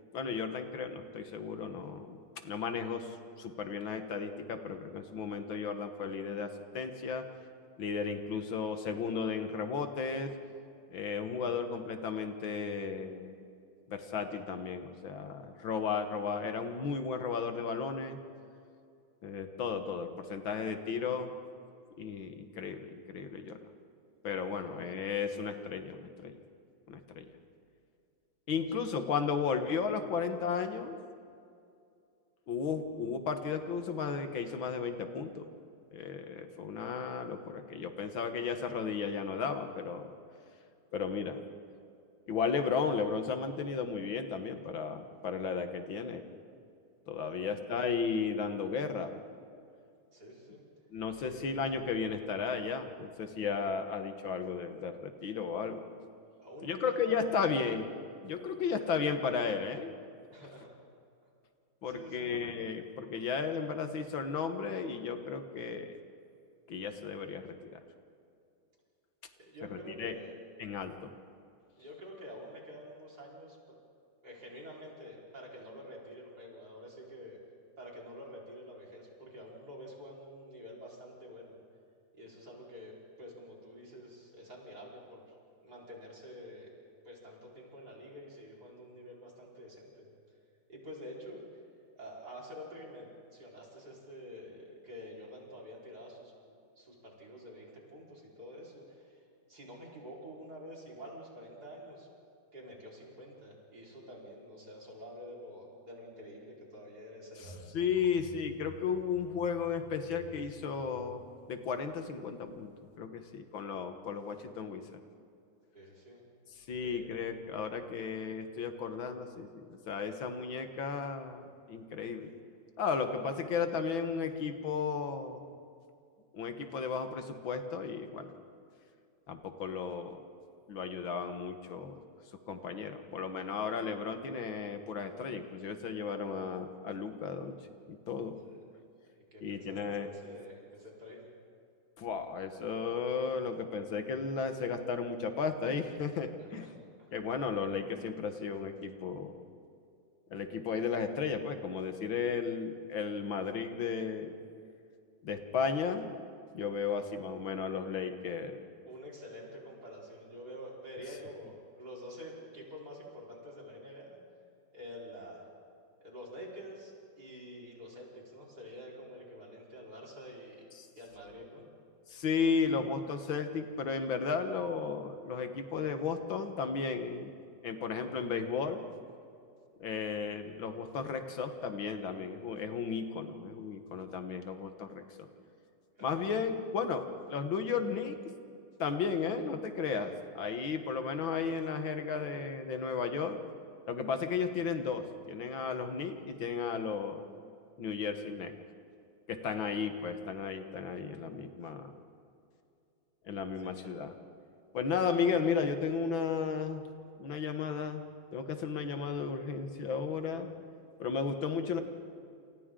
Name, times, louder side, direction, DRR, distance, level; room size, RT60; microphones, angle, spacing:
voice 1, 0.1-2.2 2.4-7.3 7.8-10.3 10.9-13.5 13.9-18.2 19.2-21.3 22.0-23.7 24.2-26.4 26.9-27.2 28.5-31.0 32.5-35.5 35.9-40.1 40.9-41.4 42.3-46.2 47.1-49.1 50.9-55.8 56.6-57.9 58.2-59.9 61.8-65.9 66.7-67.8 69.7-70.1 70.6-71.1 107.7-111.2 111.5-114.8 116.7-122.3 122.8-125.5 126.3-128.3 129.3-130.2 130.7-132.0 132.5-137.6 137.9-138.4 139.4-140.1 142.0-146.7 147.1-149.4 150.3-154.3 155.2-156.1 156.5-158.6 170.8-170.9 172.1-177.3 177.6-178.8 179.8-185.3 186.0-188.2 188.8-193.4 193.9-197.3 197.8-198.5 199.3-201.9 203.3-204.1 204.7-206.8 207.2-208.1 208.3-210.5 211.0-211.8, left 6 dB, 85° left, 7 dB, 2.1 m, -34 dB
voice 2, 50.1-50.6 51.1-51.4 56.4-57.5 60.3-60.7 61.8-62.4 69.4-70.4 71.8-73.6 74.2-77.4 77.8-81.6 82.2-85.3 85.6-86.7 87.0-90.1 90.7-91.4 92.0-96.3 96.8-99.2 99.5-102.1 102.5-107.6 115.7-116.2 116.7-117.2 139.3-141.2 146.6-147.2 158.9-164.2 164.7-165.5 166.0-166.9 167.2-170.6 171.0-171.7 182.0-182.1 186.0-186.3 199.5-199.8 203.6-204.0, equal, 55° right, -4 dB, 5.1 m, -48 dB
sound 1, 107.4-112.9, equal, 30° left, 4.6 m, -54 dB
28.5 x 28.0 x 3.8 m, 2.4 s
omnidirectional pair, 2.1 m